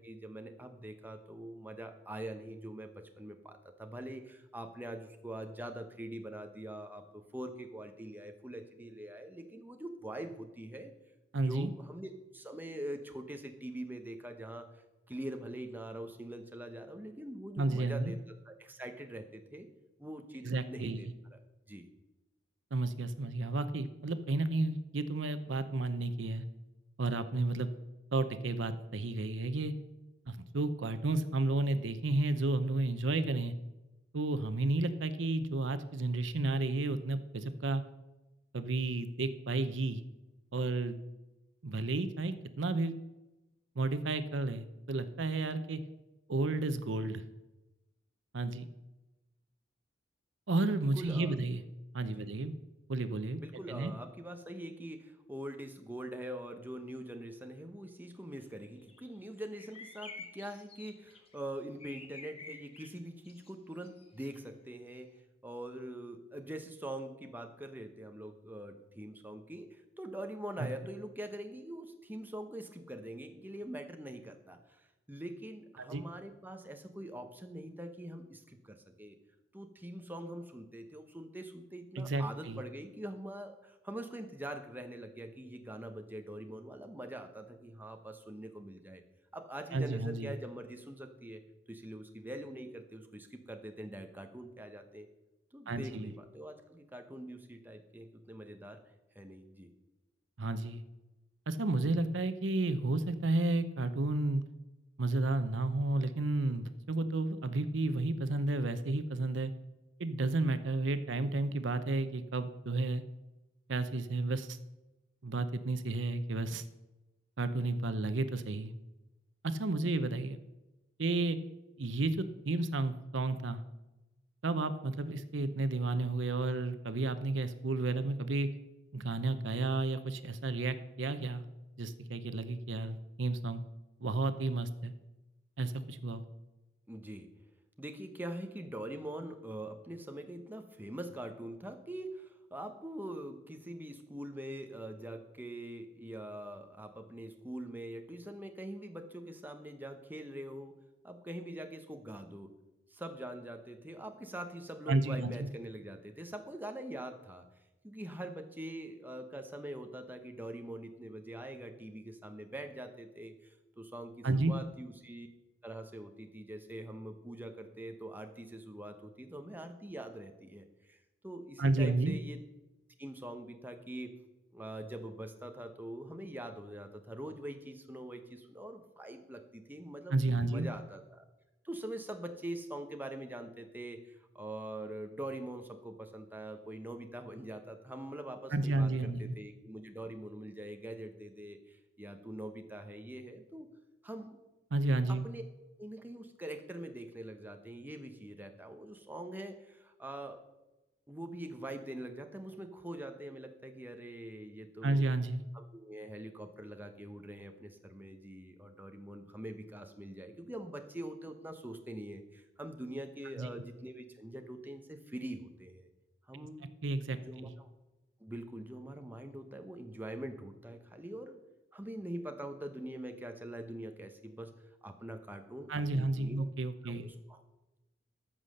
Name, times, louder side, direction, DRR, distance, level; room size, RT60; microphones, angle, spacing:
voice 1, 0.0-10.9 11.4-14.7 15.1-18.2 18.5-19.7 20.0-21.4 21.7-21.9 50.9-51.3 52.0-52.3 53.4-65.1 65.4-79.2 79.5-89.0 89.3-91.4 91.7-95.1 95.5-98.8 99.1-99.7 136.9-137.3 137.8-150.7 151.0-152.5 152.9-157.4 157.8-165.3 165.6-171.0 171.2-172.4 173.0-174.1 174.5-180.1 180.5-181.2 181.6-193.7 194.0-194.4 195.1-195.4 195.8-200.4 201.1-205.1 205.5-215.9 216.3-216.6 217.2-217.7 218.2-221.4 221.7-224.5 224.8-226.5 226.8-227.0 227.3-227.4, right 1 dB, 10° right, 5 dB, 0.9 m, -44 dB
voice 2, 11.3-11.7 17.6-18.1 20.4-21.1 22.7-26.4 27.0-27.7 28.1-29.7 30.3-33.5 34.1-37.8 38.5-40.0 40.5-41.0 41.6-42.9 43.8-45.8 46.3-47.2 48.3-48.7 50.5-51.6 51.9-52.6 52.9-53.4 53.7-53.9 70.6-70.7 75.8-76.0 82.0-82.6 89.7-90.3 95.7-96.1 100.4-100.8 101.5-104.4 105.0-109.5 110.0-113.0 113.7-114.6 115.2-116.6 117.4-118.7 119.4-120.4 121.0-121.4 121.8-123.6 124.4-128.5 128.9-131.4 131.8-133.6 134.0-134.9 135.6-136.2 154.9-155.5 164.2-164.5 171.6-172.2 180.1-180.7 188.5-189.4 194.7-195.3 204.8-205.4 213.4-213.5 216.8-217.5 225.7-227.1, right 2 dB, 80° right, 11 dB, 0.7 m, -32 dB
sound 1, 58.9-59.1 59.4-61.4 61.8-63.0 63.2-63.5 63.8-64.4, left 4 dB, 30° left, 1.6 m, -49 dB
13.5 x 5.7 x 6.6 m, 1.0 s
head